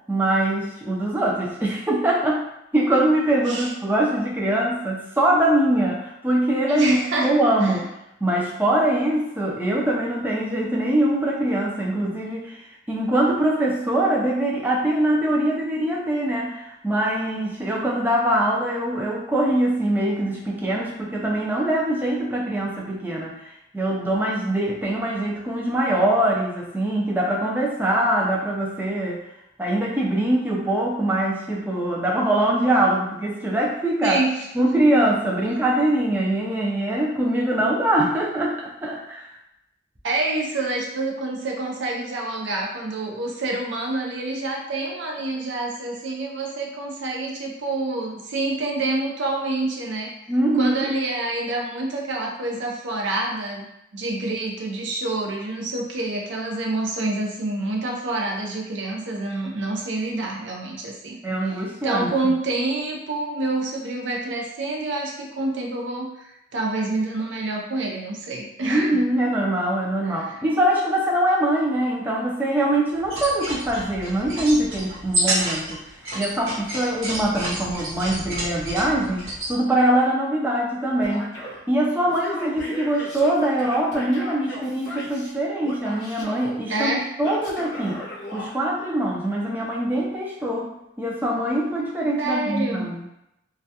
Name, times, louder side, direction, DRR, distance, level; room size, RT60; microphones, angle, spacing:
voice 1, 0.1-2.4 2.7-7.9 8.2-12.6 12.9-23.3 23.7-29.2 29.6-34.2 34.5-38.5 38.8-39.3 50.3-50.8 61.2-62.3 68.7-75.8 76.1-81.3 81.7-88.0 88.3-90.7 91.0-93.1, right 1 dB, 10° right, -3 dB, 0.3 m, -23 dB
voice 2, 6.7-7.3 7.6-7.8 34.0-34.7 35.4-35.6 40.0-50.1 50.6-61.2 61.5-69.0 70.0-70.4 86.7-87.1 92.2-92.9, right 2 dB, 65° right, 0 dB, 0.5 m, -27 dB
Lantern swinging, 73.0-79.5, right 1 dB, 90° right, 0.9 m, -29 dB
Male speech man speaking / Yell, 81.0-81.6 82.0-85.3 85.6-86.6 87.2-88.5, left 1 dB, 60° left, 0.6 m, -36 dB
2.3 x 2.1 x 2.7 m, 0.85 s
head